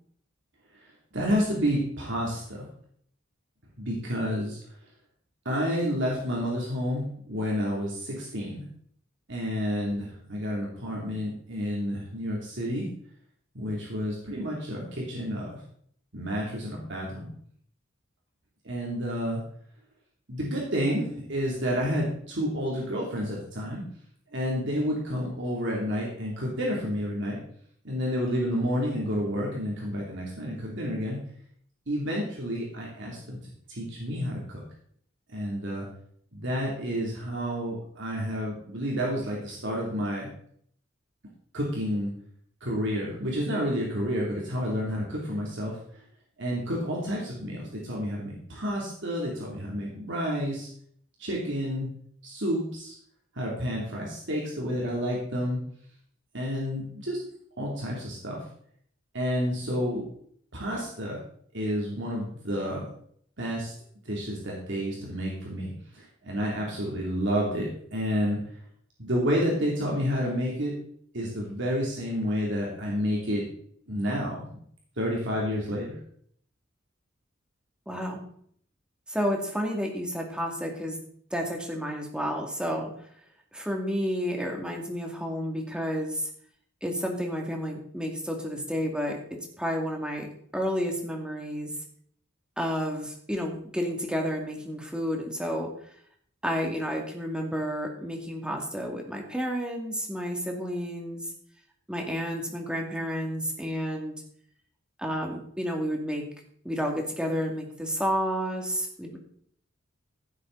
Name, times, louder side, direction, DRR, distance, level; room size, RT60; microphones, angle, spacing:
voice 1, 1.1-2.6 3.8-4.6 5.4-8.6 9.3-12.9 13.5-15.6 16.1-17.3 18.6-19.4 20.3-23.8 24.3-27.4 27.8-31.2 31.9-33.4 33.7-34.6 35.3-35.9 36.3-40.3 41.5-42.1 42.6-45.8 46.4-50.7 51.2-51.9 52.2-52.9 53.3-55.6 56.3-57.2 57.6-58.4 59.1-60.0 60.5-61.2 61.5-62.9 63.4-63.7 64.0-68.4 69.0-70.7 71.1-73.4 73.9-74.5 75.0-76.0, equal, 60° right, -3 dB, 2.9 m, -30 dB
voice 2, 77.9-78.2 79.1-81.0 81.3-82.9 83.5-86.3 86.8-89.2 89.6-90.3 90.5-91.7 92.6-95.7 96.4-101.3 101.9-104.2 105.0-106.3 106.6-109.2, equal, 5° right, 1 dB, 2.3 m, -31 dB
16.0 x 7.9 x 4.0 m, 0.62 s
head